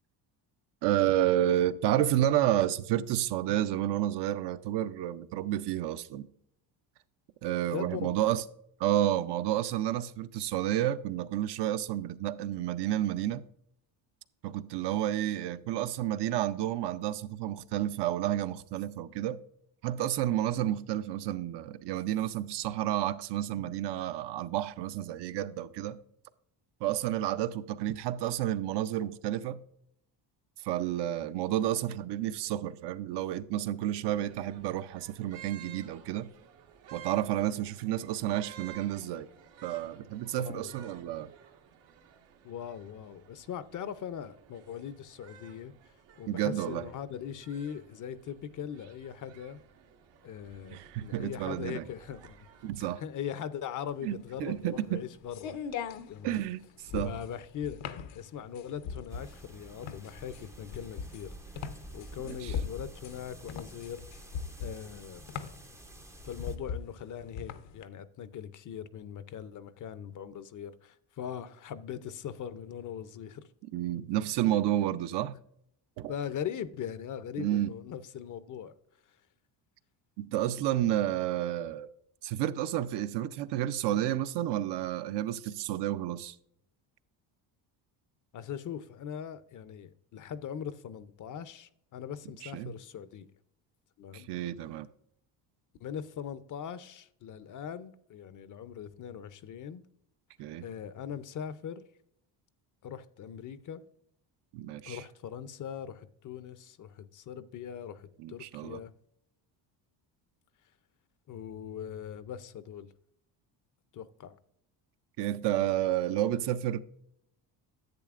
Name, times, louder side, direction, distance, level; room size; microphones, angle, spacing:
voice 1, 0.8-6.3 7.4-8.4 8.8-13.4 14.4-19.4 19.8-26.0 26.8-29.6 30.6-36.3 36.9-39.3 39.6-41.3 46.3-46.8 50.7-51.8 52.6-53.0 54.0-55.0 56.2-56.7 56.9-57.1 62.2-62.5 73.7-75.3 76.0-76.1 77.4-77.8 80.2-81.9 82.2-86.4 92.4-92.7 94.1-94.9 100.4-100.7 104.5-105.0 108.2-108.8 115.2-116.8, right 12 dB, 65° right, 0.6 m, -30 dB
voice 2, 7.7-8.1 40.4-40.7 42.4-45.7 46.2-49.6 50.2-52.5 53.0-55.6 56.1-56.5 57.0-57.8 58.1-61.5 61.9-64.0 64.6-65.3 66.2-73.5 76.1-78.7 88.3-93.3 94.0-94.3 95.8-99.8 100.6-101.8 102.8-103.8 104.9-108.9 111.3-112.9 113.9-114.4, left 8 dB, 45° left, 0.6 m, -40 dB
sound 1, 34.0-52.7, right 9 dB, 85° right, 1.4 m, -54 dB
sound 2, 54.0-67.8, left 7 dB, 75° left, 0.8 m, -40 dB
sound 3, 59.1-66.6, right 2 dB, 5° right, 0.4 m, -50 dB
10.5 x 8.1 x 2.4 m
cardioid pair, 110°, 46 cm